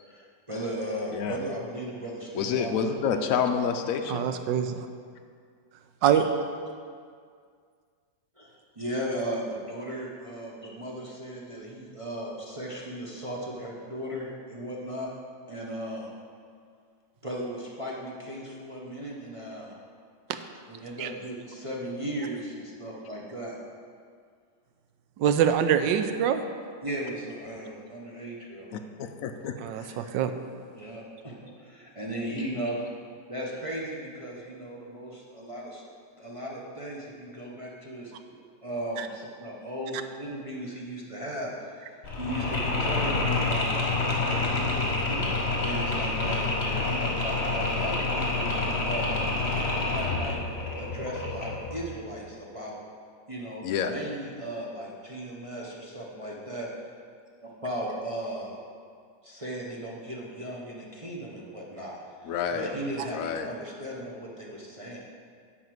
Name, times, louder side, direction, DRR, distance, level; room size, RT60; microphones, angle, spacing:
voice 1, 0.0-3.4 6.1-6.2 8.4-15.1 15.5-16.1 17.2-19.8 20.7-23.6 26.8-28.7 30.7-32.9 33.3-35.8 36.2-43.7 44.2-45.3 45.6-48.5 48.8-49.6 49.9-50.4 50.8-52.8 53.3-56.7 57.4-58.6 59.2-65.0, right 1 dB, 25° right, -4 dB, 0.7 m, -36 dB
voice 2, 2.3-4.3 28.7-30.0 53.6-53.9 62.2-62.7 63.1-63.5, left 7 dB, 75° left, 7 dB, 0.7 m, -29 dB
voice 3, 4.1-4.9 6.0-6.3 21.0-21.1 25.2-26.4 29.6-30.3 39.0-39.1, right 9 dB, 80° right, 9 dB, 1.2 m, -24 dB
Mechanisms, 42.0-51.8, left 3 dB, 40° left, 1.4 m, -28 dB
10.5 x 4.1 x 7.7 m, 2.1 s
omnidirectional pair, 2.0 m